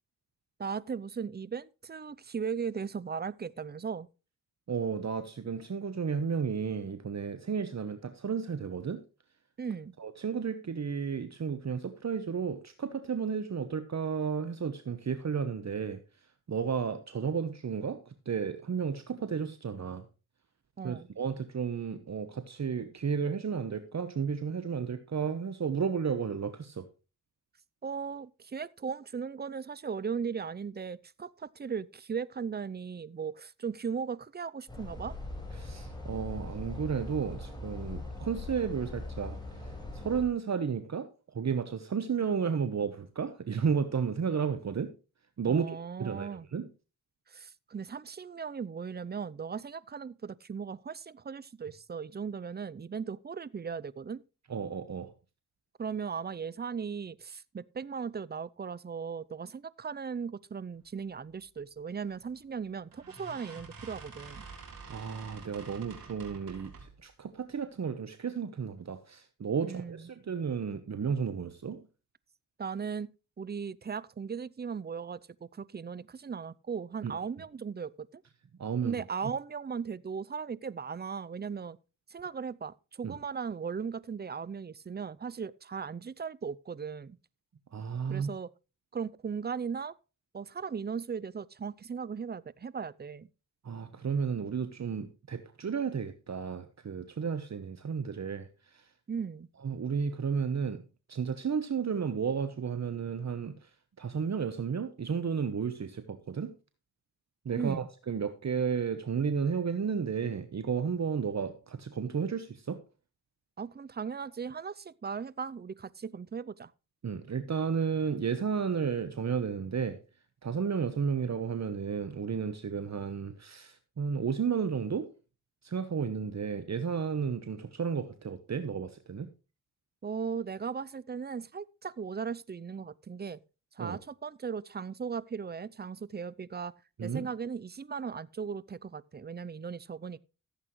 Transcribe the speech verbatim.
나한테 무슨 이벤트 기획에 대해서 말할 게 있다면서? 어, 나 지금 친구 중에 한 명이 이번에 생일 지나면 딱 서른 살 되거든? 응. 그래서 친구들끼리 이 친구 그냥 서프라이즈로 축하 파티 한번 해주면 어떨까 해서 지금 기획하려 하는데, 너가 저저번 주인가? 그때 한 명 축하 파티 해줬었잖아. 그래서 어. 너한테 좀 어, 같이 기획을 해주면 안 될까? 준비 좀 해주면 안 될까? 해서 물어보려고 연락했어. 어, 기획 도움 주는 거는 사실 어려운 일이 아닌데 축하 파티를 기획한다니 뭐 좀 규모가 크게 하고 싶은가 봐? 어, 안 그래도 지금 컨셉을 살짝 서른 살이니까 거기에 맞춰서 삼십 명을 한번 모아볼까? 이런 것도 한번 생각을 하고 있거든? 너무 좁잖아, 어. 이러면은? 근데 삼십 명이 모이려면 너가 생각하는 것보다 규모가 훨씬 커질 수도 있어. 이 정도면은 이벤트 홀을 빌려야 되거든? 어, 어, 어. 그러면 아마 예산이 몇백만 원대로 나올 거라서 너가 생각하는 것처럼 진행이 안 될 수도 있어. 왜냐면 삼십 명이면 통솔하는 인원도 필요하거든. 아, 내가 너무 좀 이 축하 파티 같은 걸 좀 쉽게 생각했나 보다. 너 음, 정했을 때는 몇 명 정도 모였어? 나는 우리 대학 동기들끼리만 모여가지고 그렇게 인원이 크진 않았고 한 응, 아홉 명 정도였거든? 아홉 명 근데 정도? 아홉 명만 돼도 사람이 꽤 많아. 왜냐면 생각을 해봐. 응. 조그만한 원룸 같은 데 아홉 명이 있으면 사실 잘 앉을 자리도 없거든. 아, 그래서 그런 공간이나 어, 사람 인원수에 대해서 정확히 생각을 해봐야 돼. 해봐야 돼. 아, 그러면은 우리도 좀 대폭 줄여야 되겠다. 그 초대할 수 있는 사람들을. 음, 어, 우리 그러면은 진짜 친한 친구들만 모아가지고 하면은 한 다섯 명, 여섯 명? 이 정도는 모일 수 있을 것 같거든? 내가 음. 지금 몇 개 정리는 해오긴 했는데 이거 한번 너가 같이 검토해 줄 수 있어? 아, 그럼 당연하지. 하나씩 말해봐. 우리 같이 검토해보자. 음, 일단은 예산을 정해야 되는데 다섯 명, 여섯 명이라고 하면은 우리는 지금 한, 한 오십만 원 정도 생각하고 있는데 예산은 좀 적절한 것 같아. 어때? 너가 봤을 때는? 어, 내가 봤을 때는 살짝 모자랄 수도 있는 것 같은 게, 자, 어. 첫 번째로 장소가 필요해. 장소 대여비가 내 음? 생각에는 이십만 원 안쪽으로 될 것 같아. 왜냐면 인원이 적으니까.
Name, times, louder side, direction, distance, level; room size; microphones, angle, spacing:
voice 1, 0.6-4.1 9.6-9.9 20.8-21.1 27.8-35.2 45.4-46.5 47.3-54.2 55.8-64.4 69.6-70.1 72.6-73.1 73.4-78.2 78.8-81.8 82.1-87.2 88.1-88.5 88.9-90.0 90.3-93.3 99.1-99.5 107.6-107.9 113.6-116.7 130.0-133.4 133.8-136.7 137.0-140.2, right 6 dB, 30° right, 0.5 m, -37 dB
voice 2, 4.7-9.0 10.0-16.0 16.5-20.0 20.8-26.9 35.6-41.1 41.3-44.9 45.4-46.7 54.5-55.1 64.9-66.7 67.0-71.9 77.0-77.1 78.6-78.9 83.0-83.2 87.7-88.3 93.6-98.9 99.6-100.8 101.1-103.7 104.0-106.5 107.4-112.8 117.0-120.0 120.4-125.1 125.6-129.3 133.8-134.0 137.0-137.2, right 6 dB, 50° right, 1.0 m, -33 dB
sound 1, 34.7-40.2, left 2 dB, 10° left, 4.9 m, -41 dB
sound 2, 62.2-62.4 62.9-67.0, right 4 dB, 85° right, 3.8 m, -48 dB
15.0 x 8.3 x 3.2 m
cardioid pair, 60°, 34 cm